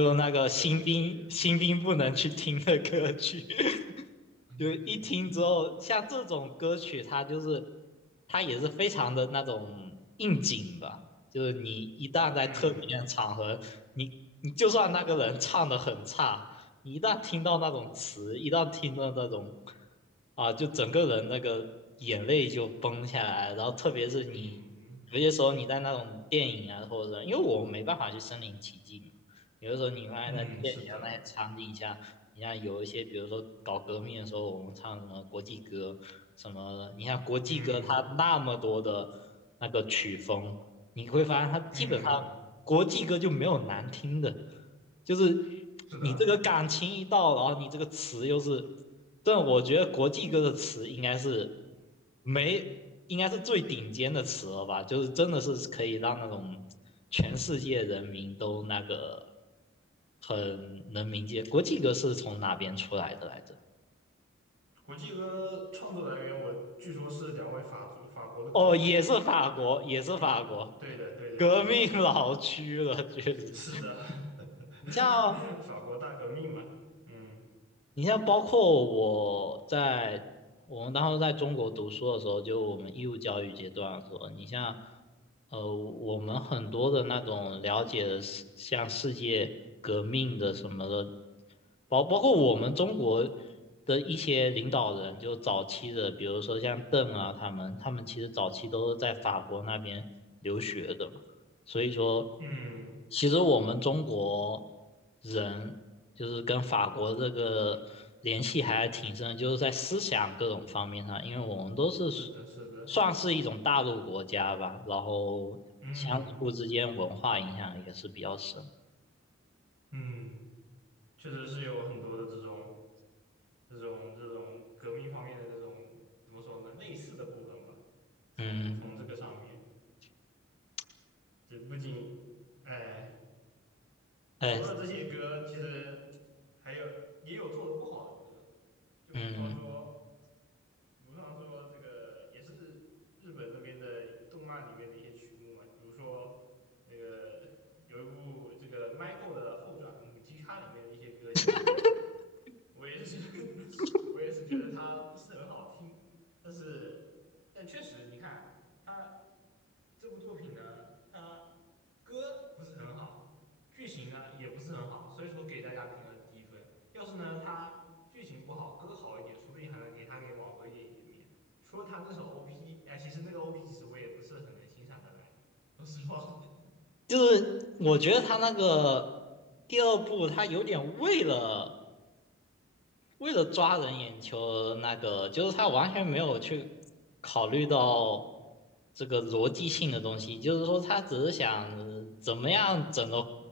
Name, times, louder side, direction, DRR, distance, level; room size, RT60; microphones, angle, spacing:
voice 1, 0.0-4.1 4.6-7.6 8.3-9.9 10.2-11.0 11.3-14.1 14.4-19.7 20.4-21.6 22.0-24.6 25.1-29.1 29.6-39.1 39.6-40.5 41.0-42.2 42.7-44.3 45.1-45.6 46.0-48.6 49.2-51.5 52.2-52.6 53.1-56.6 57.1-59.2 60.2-63.4 68.5-70.7 71.4-73.8 74.9-75.4 78.0-80.2 80.7-84.7 85.5-89.5 89.8-91.1 91.9-93.3 93.9-100.0 100.4-101.1 101.7-102.3 103.1-104.6 105.2-105.7 106.2-112.3 112.9-115.6 115.9-118.7 128.4-128.9 134.4-134.6 139.1-139.6 151.3-152.0 153.8-153.9 154.5-154.6 177.1-177.5 177.8-179.1 179.7-181.7 183.2-186.6 187.2-188.2 189.0-193.2, left 3 dB, 30° left, 11 dB, 1.2 m, -30 dB
voice 2, 0.5-1.4 4.5-5.4 12.4-13.0 24.3-25.1 30.3-31.1 37.5-38.0 41.7-42.3 45.9-46.2 64.8-69.0 69.8-70.4 70.8-72.4 73.3-76.7 77.1-77.4 102.4-103.0 112.1-112.9 115.8-116.4 119.9-120.4 121.2-122.7 123.7-126.0 126.3-127.8 128.4-129.6 131.5-132.1 132.6-133.1 134.4-136.0 136.6-137.0 137.2-138.4 139.1-139.9 141.0-142.8 143.2-146.3 146.9-147.5 147.8-151.8 152.7-155.9 156.4-157.0 157.5-158.4 158.8-159.1 160.0-160.9 161.1-161.4 162.1-163.1 163.7-166.7 166.9-167.7 168.1-171.3 171.6-175.3 175.8-176.4 176.6-176.7, equal, 85° right, 1 dB, 7.0 m, -43 dB
20.5 x 20.5 x 7.1 m, 1.2 s
head